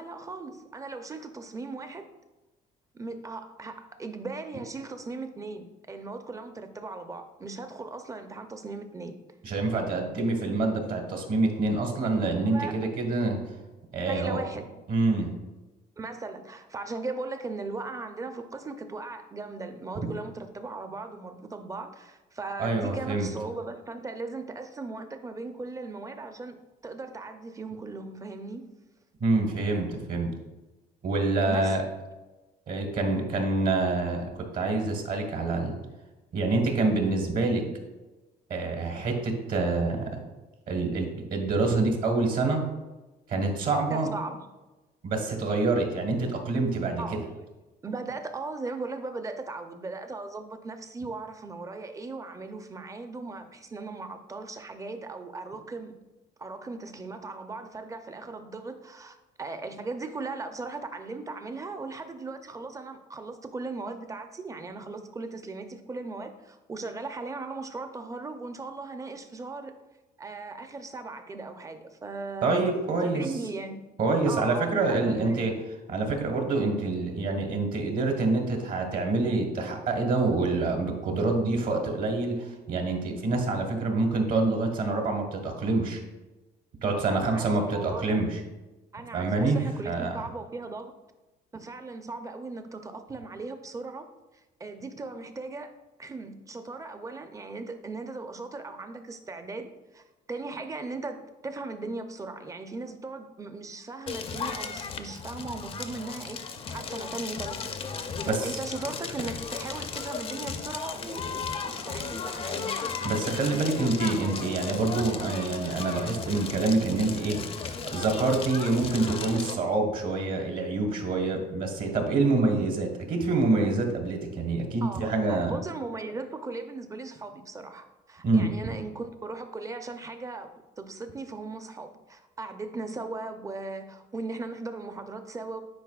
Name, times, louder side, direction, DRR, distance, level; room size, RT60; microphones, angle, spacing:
voice 1, 0.0-2.1 2.9-9.2 12.1-13.0 14.0-14.7 16.0-26.6 26.8-28.7 31.5-31.8 43.9-44.5 47.0-47.3 47.8-56.0 56.4-69.8 70.2-72.6 73.0-73.8 74.2-75.5 87.1-88.2 88.9-91.0 91.5-94.1 94.6-95.7 96.0-107.7 108.0-112.7 124.8-135.6, right 3 dB, 20° right, 8 dB, 0.6 m, -38 dB
voice 2, 9.4-13.4 13.9-14.4 14.9-15.3 22.6-23.3 29.2-30.3 31.0-31.8 32.7-35.8 36.3-37.6 38.5-40.1 40.7-42.6 43.3-44.1 45.0-47.2 72.4-73.2 74.0-75.5 75.9-86.0 86.8-88.4 89.1-89.6 89.8-90.2 108.2-108.6 113.0-117.4 117.9-125.5 128.2-128.5, right 3 dB, 55° right, 3 dB, 1.4 m, -26 dB
Crackle, 104.1-119.5, left 5 dB, 35° left, 0.5 m, -35 dB
9.4 x 4.3 x 2.4 m, 1.1 s
cardioid pair, 110°, 17 cm